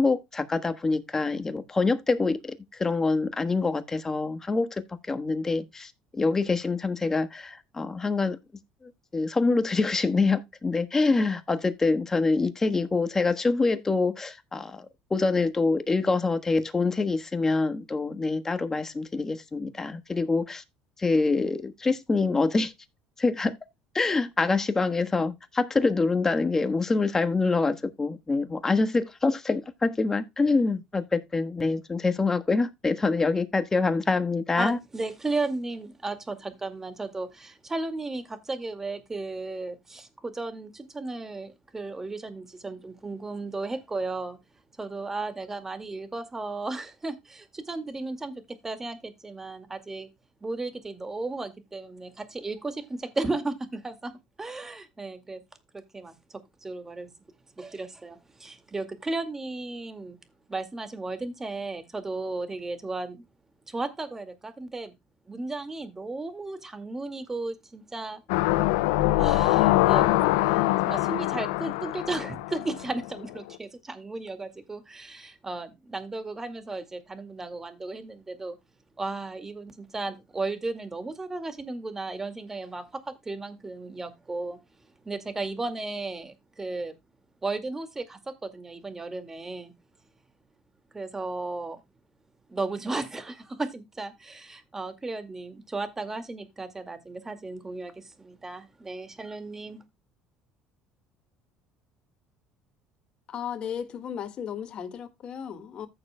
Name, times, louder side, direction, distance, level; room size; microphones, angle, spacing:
voice 1, 0.0-8.4 8.8-20.6 21.0-22.7 23.2-23.6 23.9-34.8, left 3 dB, 20° left, 1.3 m, -25 dB
voice 2, 34.6-44.4 44.8-48.3 48.6-50.1 50.4-54.1 54.4-55.4 55.9-56.1 56.6-57.1 57.6-60.2 60.5-63.2 63.7-64.9 65.3-68.2 69.2-70.1 70.4-78.6 79.0-82.8 83.3-84.6 85.1-86.9 87.4-89.7 90.9-91.8 92.5-99.8, right 3 dB, 20° right, 2.1 m, -34 dB
sound 1, 68.3-73.2 73.5-73.6, left 17 dB, 85° left, 0.5 m, -23 dB
voice 3, 103.3-105.9, left 8 dB, 50° left, 1.9 m, -35 dB
14.5 x 6.6 x 2.2 m
supercardioid pair, 90°, 2 cm